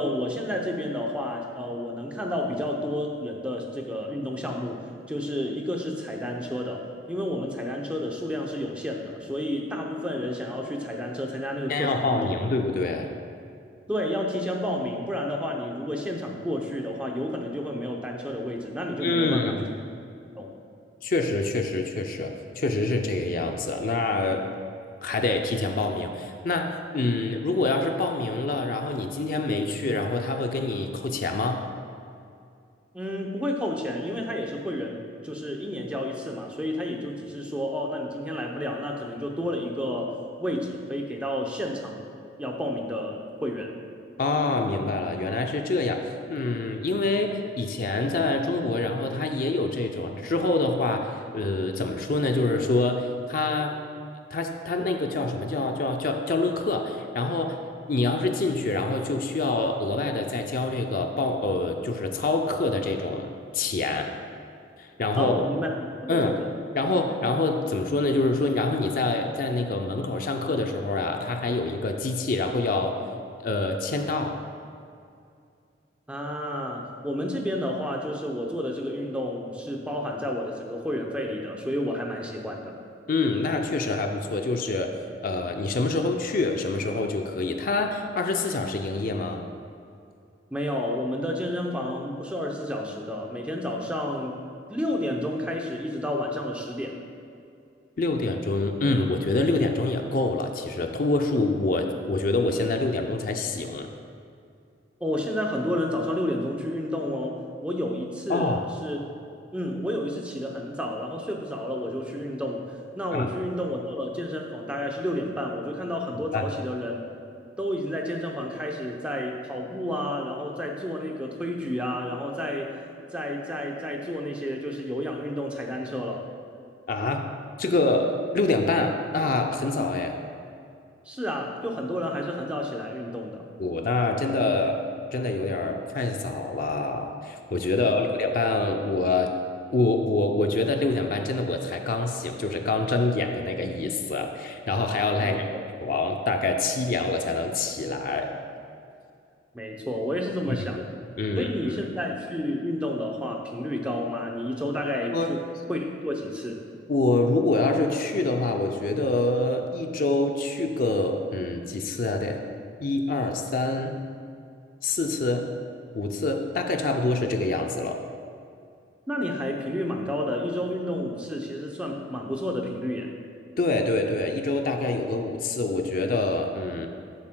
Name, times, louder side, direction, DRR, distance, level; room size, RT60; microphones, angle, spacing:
voice 1, 0.0-12.4 13.9-19.7 20.3-20.6 32.9-42.0 42.4-43.7 65.2-65.7 66.0-66.5 76.1-82.8 90.5-94.4 94.7-97.0 105.0-109.0 109.5-117.0 117.6-122.7 123.1-126.3 131.1-133.4 137.9-138.1 145.2-145.6 149.5-150.9 151.4-155.4 155.7-156.6 169.1-173.1, left 1 dB, 5° right, 0 dB, 0.6 m, -30 dB
voice 2, 11.7-13.1 19.0-19.6 21.0-24.4 25.0-31.6 44.2-46.0 46.3-53.8 54.3-57.6 57.9-64.1 64.8-65.3 66.1-66.4 66.7-73.0 73.4-74.4 83.1-84.9 85.2-89.4 98.0-103.9 108.3-108.6 113.1-113.3 116.3-116.5 126.9-127.3 127.6-130.2 133.6-134.8 135.1-139.3 139.7-145.5 145.8-148.3 151.2-151.7 155.1-155.4 156.9-162.4 162.8-164.0 164.8-165.5 165.9-168.0 173.6-176.9, left 2 dB, 50° left, 4 dB, 0.4 m, -26 dB
12.0 x 7.2 x 2.2 m, 2.4 s
head